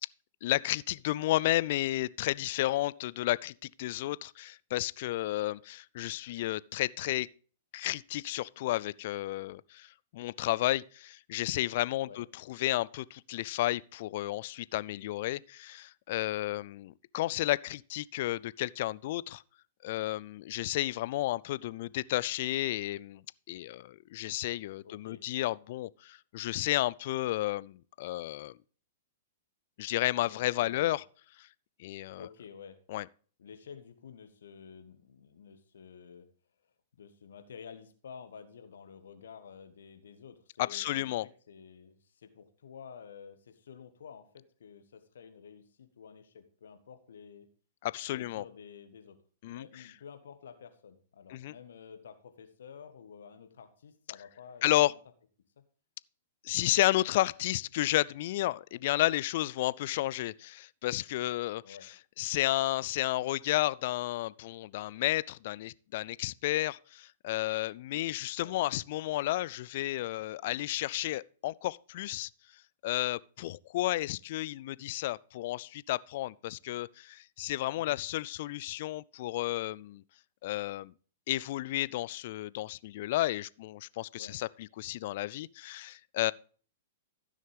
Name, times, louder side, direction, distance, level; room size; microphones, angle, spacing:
voice 1, 0.4-7.3 7.7-19.4 19.8-23.2 23.5-28.5 29.8-31.0 31.8-32.3 32.9-33.0 40.6-41.3 47.8-48.4 49.4-49.8 51.3-51.5 54.6-54.9 56.4-61.8 62.2-72.3 72.8-80.0 80.4-80.9 81.3-84.5 84.8-86.3, left 16 dB, 55° left, 0.4 m, -32 dB
voice 2, 24.8-25.2 30.2-31.0 32.2-32.8 33.4-36.3 36.6-47.5 48.1-49.2 49.4-55.0 55.6-55.7 61.6-61.9 68.4-68.5 77.7-78.0 84.2-84.4, left 7 dB, 70° left, 1.3 m, -51 dB
15.0 x 6.4 x 3.4 m
figure-of-eight pair, 110°, 0 cm